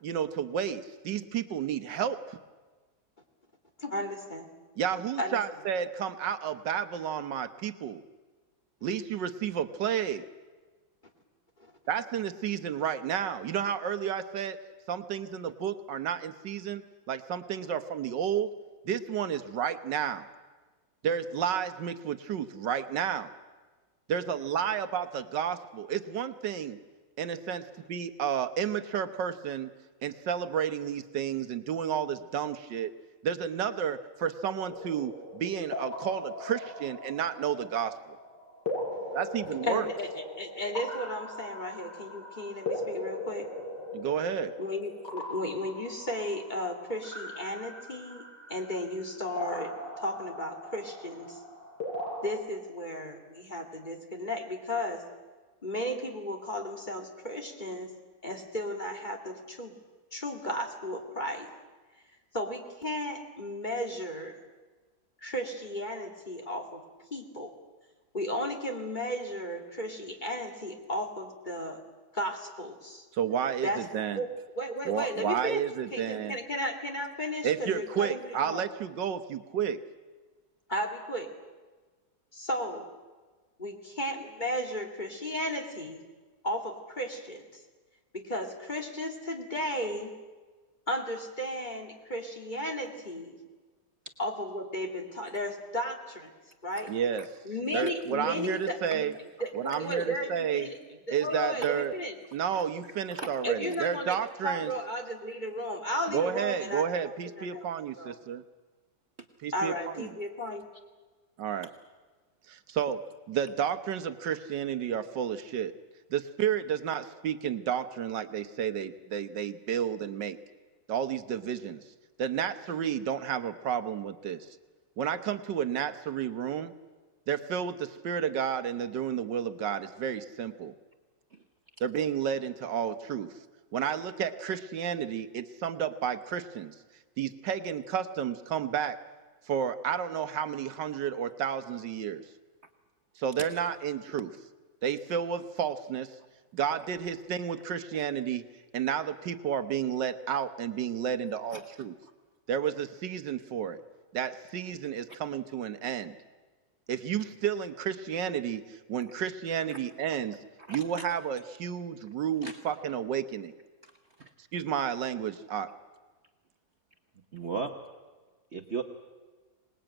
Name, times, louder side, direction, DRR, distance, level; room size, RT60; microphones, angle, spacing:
voice 1, 0.0-2.4 4.8-8.0 8.8-10.2 11.9-14.6 14.9-18.5 18.8-20.2 21.0-23.3 24.1-26.8 27.2-29.7 30.0-32.9 33.2-38.2 39.1-39.9 43.9-44.5 73.1-74.2 74.8-76.4 77.4-79.8 96.9-97.3 97.7-99.1 99.5-100.7 101.1-102.0 102.3-104.7 106.1-108.4 109.4-110.1 111.4-111.7 112.5-113.0 113.3-115.7 116.1-120.4 120.9-121.8 122.2-124.5 125.0-126.7 127.3-130.7 131.8-133.3 133.7-136.7 137.2-139.0 139.5-142.2 143.2-144.4 144.8-146.2 146.5-148.4 148.7-151.9 152.5-153.8 154.1-156.1 156.9-160.4 160.7-163.5 164.5-165.7, right 8 dB, 75° right, 11 dB, 1.6 m, -31 dB
voice 2, 3.8-4.5 5.2-5.4 38.9-39.0 39.6-43.5 44.6-49.7 50.0-51.4 52.2-55.0 55.6-57.9 58.2-59.7 60.1-61.5 62.3-64.4 65.2-66.8 67.1-67.5 68.1-71.8 72.1-73.0 73.6-73.8 74.2-74.3 74.6-75.6 75.9-78.6 80.7-81.3 82.3-82.9 83.6-86.0 86.4-87.6 88.1-90.1 90.9-93.4 94.2-96.3 96.6-96.9 97.4-99.0 99.4-100.8 101.1-102.1 103.4-104.2 104.4-107.7 108.0-108.2 109.5-110.6, equal, 25° left, 3 dB, 2.5 m, -34 dB
sound 1, 34.6-52.4, left 1 dB, 70° left, 5.6 m, -39 dB
voice 3, 160.7-161.0 162.4-162.5 163.8-163.9 164.2-164.3 167.3-167.7 168.5-168.8, right 4 dB, 40° right, 5 dB, 1.3 m, -36 dB
25.5 x 20.0 x 9.0 m, 1.3 s
omnidirectional pair, 1.9 m